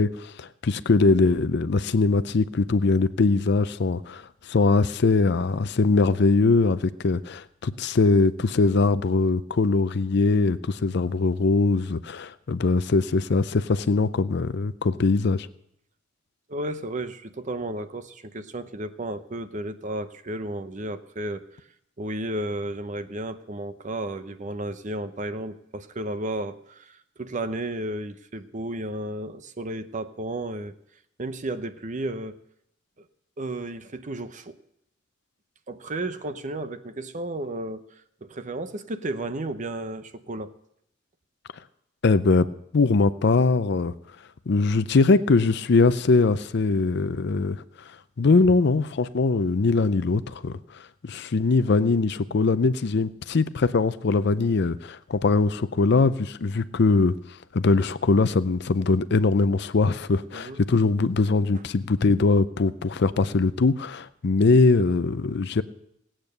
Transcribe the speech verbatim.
puisque les, les- les- la cinématique, plutôt bien les paysages sont, sont assez, assez merveilleux avec euh, toutes ces, tous ces arbres coloriés, tous ces arbres roses. Euh, ben, c'est c'est- c'est assez fascinant comme, euh, comme paysage. Ouais, c'est vrai, je suis totalement d'accord. C'est une question qui dépend un peu de l'état actuel où on vit. Après, euh, oui, euh, j'aimerais bien, pour mon cas, vivre en Asie, en Thaïlande, parce que là-bas, toute l'année, euh, il fait beau, il y a un soleil tapant, et même s'il y a des pluies, euh, euh, il fait toujours chaud. Après, je continue avec mes questions, euh, de préférence. Est-ce que t'es vanille ou bien chocolat? Eh ben, pour ma part, euh, je dirais que je suis assez, assez... euh, ben non, non, franchement, euh, ni l'un ni l'autre. Euh, Je suis ni vanille ni chocolat, même si j'ai une petite préférence pour la vanille euh, comparée au chocolat, vu, vu que eh ben, le chocolat, ça, me ça me donne énormément soif. Mhm. J'ai toujours be- besoin d'une petite bouteille d'eau pour, pour faire passer le tout. Mais euh,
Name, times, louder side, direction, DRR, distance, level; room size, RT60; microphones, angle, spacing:
voice 1, 0.0-15.5 42.0-42.5 42.7-43.9 44.5-47.6 48.2-50.6 51.0-57.2 57.5-65.6, left 3 dB, 60° left, 14 dB, 0.5 m, -21 dB
voice 2, 16.5-21.4 22.0-30.7 31.2-32.4 33.4-34.6 35.7-37.8 38.2-40.5 60.3-60.6, right 1 dB, 40° right, 11 dB, 0.7 m, -33 dB
17.0 x 8.9 x 6.6 m, 0.75 s
head